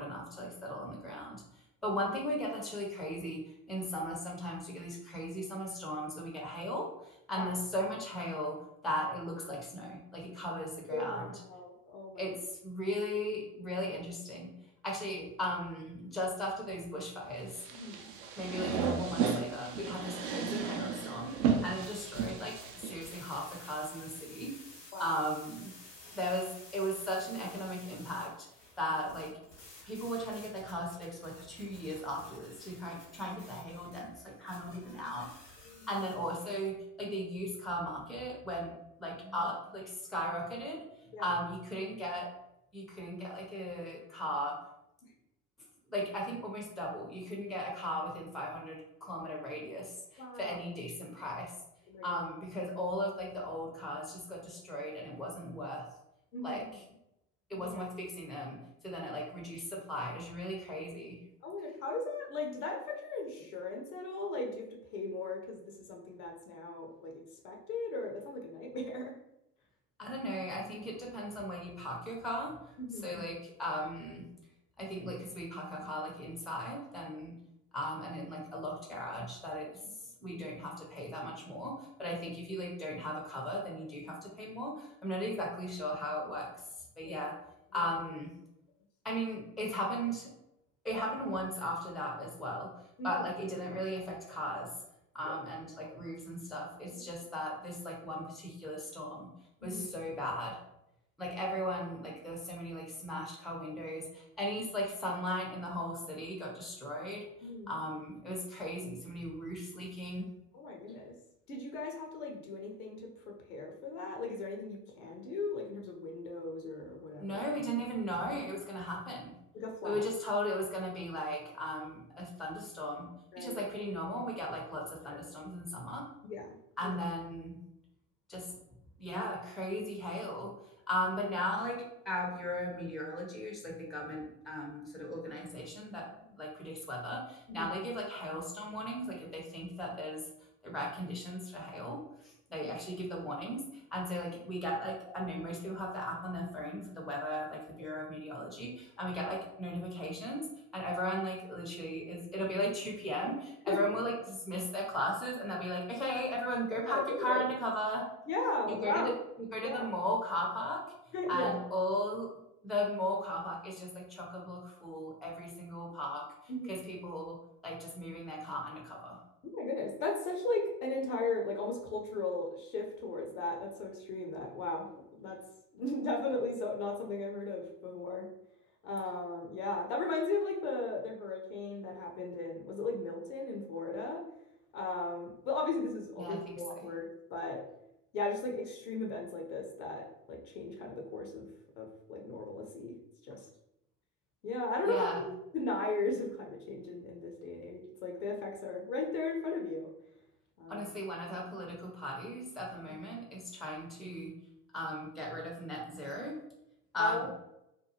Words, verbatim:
enough to like settle on the ground. But one thing we get that's really crazy in summer, sometimes we get these crazy summer storms where we get hail, and there's so much hail that it looks like snow, like it covers the ground. It's really, really interesting. Actually, um, just after those bushfires, maybe like a couple months later, we had this crazy hailstorm, and it destroyed like seriously half the cars in the city. Um, there was, it was such an economic impact that like people were trying to get their cars fixed for like two years afterwards to try, try and get the hail dents like paneled even out. And then also like the used car market went like up, like skyrocketed. Yeah. Um, you couldn't get, you couldn't get like a car, like I think almost double. You couldn't get a car within five hundred kilometer radius wow. for any decent price. Um, because all of like the old cars just got destroyed and it wasn't worth mm-hmm. like it wasn't worth fixing them. So then it like reduced supply. It was really crazy. Oh my god, how does that like did that affect your insurance at all? Like do you have to pay more because this is something that's now like expected, or that sounds like a nightmare? I don't know. I think it depends on where you park your car. Mm-hmm. So like um I think like because we park our car like inside, then um and in like a locked garage, that it's we don't have to pay that much more. But I think if you like don't have a cover, then you do have to pay more. I'm not exactly sure how it works, but yeah. Um, I mean, it's happened, it happened once after that as well, but like it didn't really affect cars um, and like roofs and stuff. It's just that this like one particular storm was so bad. Like everyone, like there was so many like smashed car windows, any like sunlight in the whole city got destroyed. Um, it was crazy, so many roofs leaking. Oh my goodness. Did you guys have to like do anything to prepare for that? Like is there anything you can do, like in terms of windows or whatever? No, we didn't even know it was gonna happen. We were just told it was gonna be like um, a thunderstorm, right. which is like pretty normal. We get like lots of thunderstorms in summer. Yeah. And then just, yeah, crazy hail. Um, but now like our Bureau of Meteorology, which is like the government um, sort of organization that like predicts weather, now they give like hailstorm warnings. Like if they think that there's the right conditions for hail, they actually give the warnings. And so like we get like, I know most people have the app on their phone for the weather, like the Bureau of Meteorology, and we get like notifications, and everyone like literally is, it'll be like two p.m. everyone will like dismiss their classes and they'll be like, okay, everyone go park your car under cover. Yeah. You go wow. to the you go to yeah. the mall car park and yeah. all the mall car park is just like chock-a-block full, every single park, because mm-hmm. people like just moving their car undercover. Oh my goodness, that's such like an entire like almost cultural shift towards that. That's so extreme that wow, that's definitely so not something I've heard of before. Um, yeah, that reminds me of like the the hurricane that happened in, was it like Milton in Florida? Um, but obviously this is only yeah, awkward, so. But yeah, just like extreme events like this that like change kind of the course of, of like normalcy. It's just, yeah, I don't know yeah. how deniers of climate change in, in this day and age. It's like the effects are right there in front of you. Um, Honestly, one of our political parties at the moment is trying to um, get rid of net zero. Um,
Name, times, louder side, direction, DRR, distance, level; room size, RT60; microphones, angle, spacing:
voice 1, 0.0-3.4 3.7-11.4 12.2-14.5 14.8-17.5 18.4-22.6 22.9-24.6 25.0-25.7 26.1-28.5 28.8-29.3 29.8-35.3 35.9-38.7 39.0-40.8 41.2-42.3 42.7-44.6 45.9-51.5 52.0-55.9 56.4-56.8 57.5-61.2 70.0-72.5 73.0-74.3 74.8-77.4 77.7-79.8 80.2-86.5 87.0-87.4 87.7-88.3 89.0-90.3 90.8-92.7 93.0-94.7 95.1-99.3 99.6-100.6 101.2-107.2 107.7-110.3 117.2-119.4 119.8-123.1 123.4-126.0 126.8-127.6 128.3-128.6 129.0-130.5 130.9-136.1 136.4-140.2 140.6-143.6 143.9-150.4 150.7-158.0 158.7-159.1 159.4-160.8 161.3-162.3 162.6-166.3 166.7-169.2 186.2-186.8 194.8-195.3 200.7-204.3 204.7-206.4 206.9-207.3, equal, ahead, -2 dB, 0.5 m, -37 dB
voice 2, 10.9-12.4 17.7-18.1 24.9-25.1 35.7-36.0 40.2-40.3 41.1-41.4 50.2-50.6 51.9-52.2 56.3-56.6 57.5-57.8 58.9-59.0 61.4-64.7 64.9-67.1 67.4-69.1 72.8-73.2 80.3-80.4 87.0-87.2 93.0-93.3 95.2-95.4 95.8-95.9 96.9-97.1 99.6-99.8 107.4-107.7 110.5-111.1 111.5-113.1 113.5-117.4 119.5-120.0 123.3-123.6 125.1-125.2 126.2-126.6 126.8-126.9 137.5-137.7 153.7-153.8 156.8-157.4 158.3-159.1 159.6-159.9 161.1-161.6 166.5-166.8 169.5-175.4 175.7-178.3 178.8-184.2 184.7-187.6 188.1-191.5 191.8-192.9 193.2-193.4 194.4-195.2 195.5-199.9 200.6-200.9 202.8-202.9 207.0-207.3, left 3 dB, 65° left, 2 dB, 0.8 m, -37 dB
sound 1, 17.6-23.7, right 6 dB, 50° right, 0.5 m, -34 dB
sound 2, 21.8-36.7, left 2 dB, 90° left, 1.0 m, -54 dB
2.7 x 2.2 x 2.8 m, 0.83 s
figure-of-eight pair, 75°, 47 cm